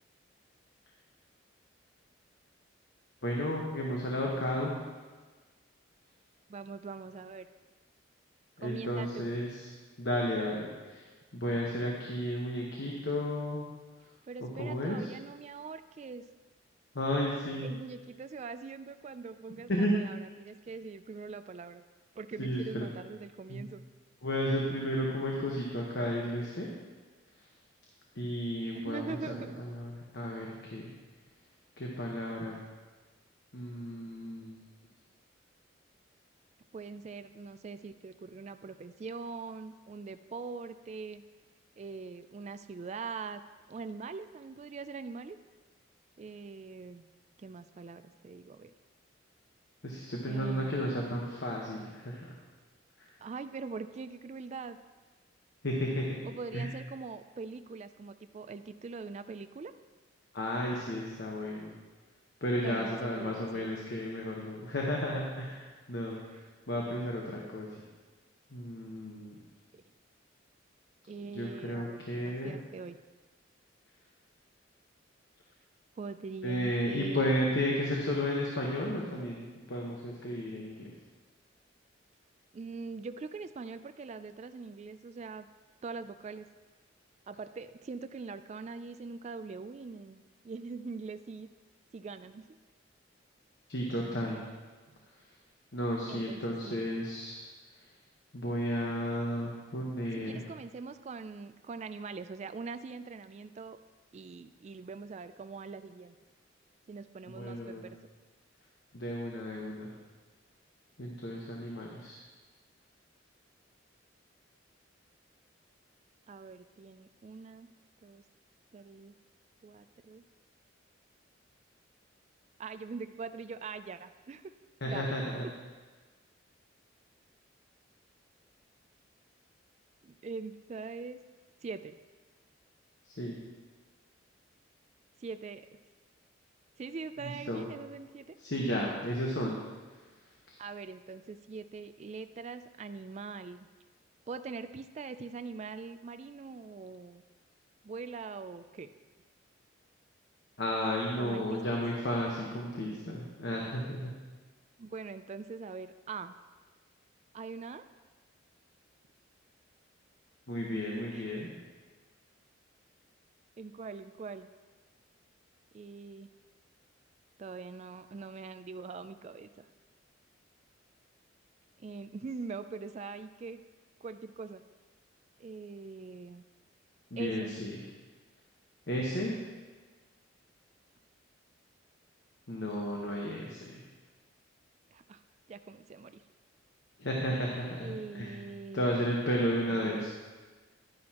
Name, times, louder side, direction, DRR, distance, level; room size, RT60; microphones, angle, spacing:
voice 1, 3.2-4.8 8.6-9.7 10.0-11.1 11.3-13.7 14.5-15.1 16.9-17.7 19.7-20.0 22.4-22.9 23.5-23.6 24.2-26.7 28.1-30.9 31.8-32.6 33.5-34.5 49.8-52.3 53.0-53.1 55.6-56.2 56.5-56.7 60.3-61.7 62.4-67.8 68.5-69.3 71.3-72.6 76.4-80.9 93.7-94.4 95.7-97.4 98.3-100.4 107.3-107.9 108.9-109.9 111.0-112.2 124.8-125.5 133.0-133.4 137.5-137.7 138.4-139.6 140.5-140.6 150.6-154.1 160.5-161.5 177.1-177.8 178.9-179.3 182.5-183.8 187.0-188.3 188.7-190.1, equal, 65° left, -2 dB, 1.2 m, -33 dB
voice 2, 6.5-7.5 8.6-9.3 14.2-16.3 17.6-21.8 22.2-23.8 28.7-29.6 36.7-41.2 41.8-43.4 43.7-45.4 46.2-47.0 47.4-48.7 50.3-51.0 53.2-54.8 56.2-59.7 62.6-63.7 69.7-69.8 71.1-73.0 76.0-77.3 82.5-85.5 85.8-86.5 87.3-91.5 91.9-92.5 94.9-95.0 96.1-96.8 100.1-103.8 104.1-106.1 106.9-108.0 116.3-117.7 118.0-118.2 118.7-119.1 119.6-120.2 122.6-124.5 124.8-125.4 130.0-131.2 131.6-132.0 135.2-135.7 136.8-138.4 140.6-143.7 144.3-147.2 147.8-148.9 151.2-151.6 154.8-156.4 157.3-157.8 161.1-161.5 163.6-164.5 165.7-166.3 167.4-169.7 171.8-173.6 174.0-174.6 175.4-176.4 177.2-177.5 184.9-185.2 185.5-186.2 187.8-189.1 189.7-190.0, right 4 dB, 35° right, 11 dB, 0.3 m, -43 dB
12.0 x 10.5 x 2.9 m, 1.3 s
head